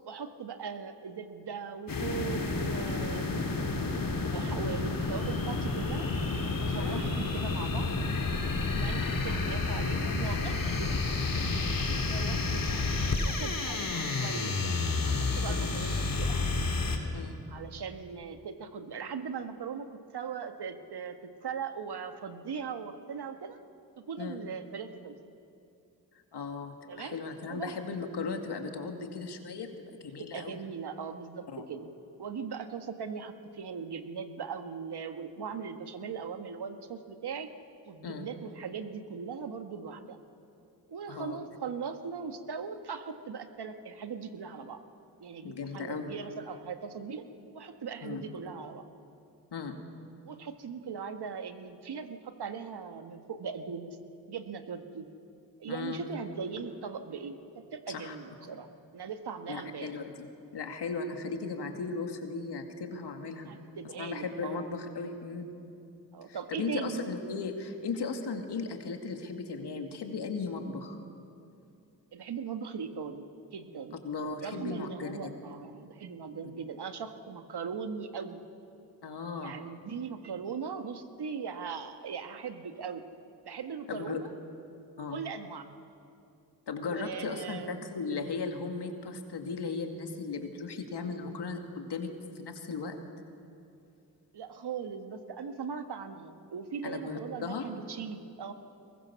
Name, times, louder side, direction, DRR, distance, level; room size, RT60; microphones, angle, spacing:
voice 1, 0.1-3.5 4.3-6.2 6.6-8.0 8.7-10.9 12.1-12.9 13.3-14.7 15.1-16.5 17.5-19.9 20.1-23.6 24.0-25.2 26.9-27.2 27.5-27.7 30.1-31.9 32.2-37.5 37.9-40.2 40.9-44.8 45.2-47.2 47.5-48.9 50.2-54.0 54.3-55.1 55.6-59.9 63.5-64.8 66.1-67.1 72.1-74.0 74.4-78.4 79.4-83.0 83.4-84.3 85.1-85.7 86.8-87.8 94.3-98.5, right 6 dB, 70° right, 8 dB, 1.6 m, -39 dB
sound 1, 1.9-17.0, left 3 dB, 55° left, 3.5 m, -30 dB
voice 2, 13.7-14.1 15.5-15.9 17.1-17.4 24.2-24.4 26.3-29.7 30.0-30.6 31.5-31.6 38.0-38.3 41.1-41.4 45.4-46.1 48.0-48.2 49.5-49.8 55.7-56.0 57.9-58.2 59.5-60.3 60.5-63.5 64.0-65.5 66.3-71.0 74.0-75.3 79.0-79.5 83.9-84.2 85.0-85.2 86.7-93.0 96.8-97.7, left 4 dB, 70° left, 4 dB, 2.4 m, -37 dB
23.0 x 21.5 x 7.1 m, 2.6 s
supercardioid pair, 40°, 41 cm